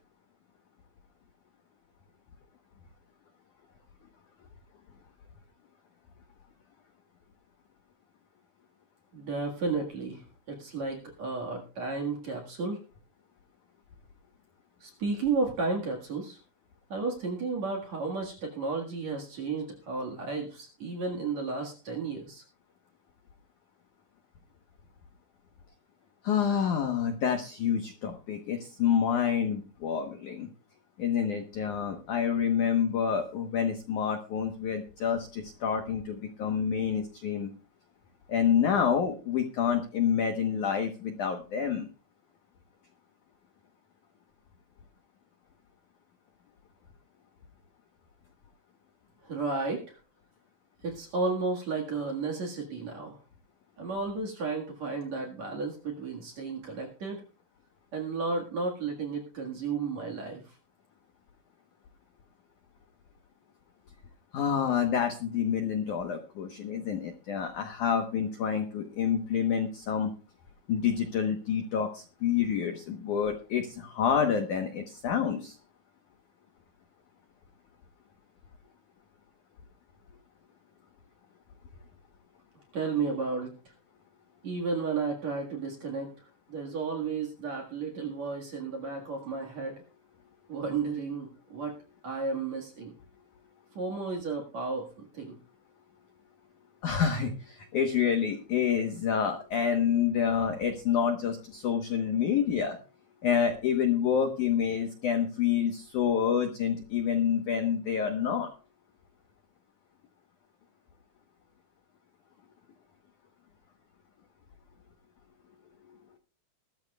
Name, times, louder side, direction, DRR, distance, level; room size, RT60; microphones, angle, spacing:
voice 1, 9.1-12.8 14.8-16.4 16.9-22.4 49.2-49.9 50.8-53.2 53.8-57.2 57.9-60.5 82.7-83.5 84.4-86.1 86.5-89.8 90.5-91.7 92.0-92.9 93.7-95.4, right 4 dB, 50° right, 0 dB, 2.2 m, -33 dB
voice 2, 26.2-30.5 31.0-37.5 38.3-41.9 64.3-70.1 70.7-75.6 96.8-102.8 103.2-108.5 115.9-116.0, left 8 dB, 90° left, 5 dB, 1.7 m, -28 dB
21.0 x 13.5 x 2.3 m, 0.36 s
omnidirectional pair, 5.4 m